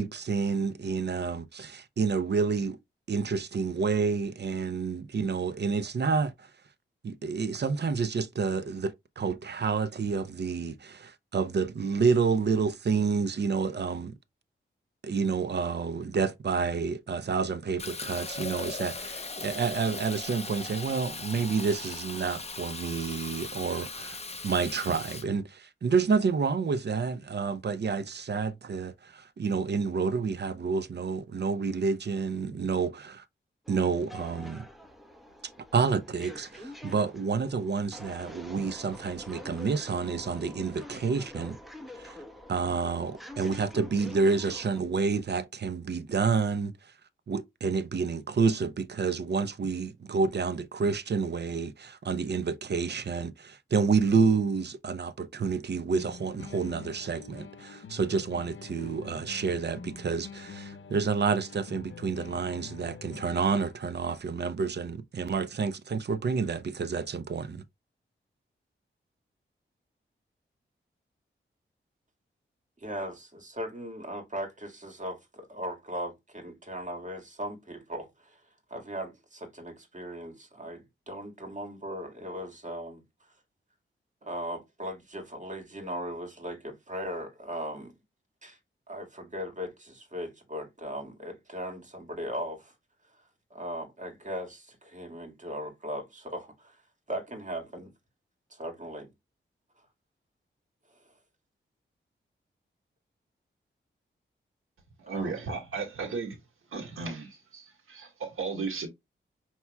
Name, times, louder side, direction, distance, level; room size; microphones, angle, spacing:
voice 1, 0.0-2.8 3.1-6.5 7.0-14.1 15.0-33.2 33.7-34.7 35.7-41.6 41.9-42.2 42.5-46.9 47.3-67.6, right 5 dB, 55° right, 0.6 m, -29 dB
Fill (with liquid), 17.8-25.2, left 4 dB, 30° left, 0.7 m, -39 dB
sound 1, 33.6-44.8, left 1 dB, ahead, 1.0 m, -46 dB
sound 2, 55.9-63.9, left 6 dB, 70° left, 0.6 m, -46 dB
voice 2, 72.8-78.4 78.7-83.0 84.2-87.9 88.4-88.6 88.9-92.7 93.5-96.8 97.1-97.9 98.5-99.1 105.1-105.4, equal, 35° right, 1.8 m, -38 dB
voice 3, 105.0-106.4 106.7-108.9, right 4 dB, 85° right, 1.5 m, -35 dB
5.7 x 2.9 x 2.2 m
cardioid pair, 55°, 21 cm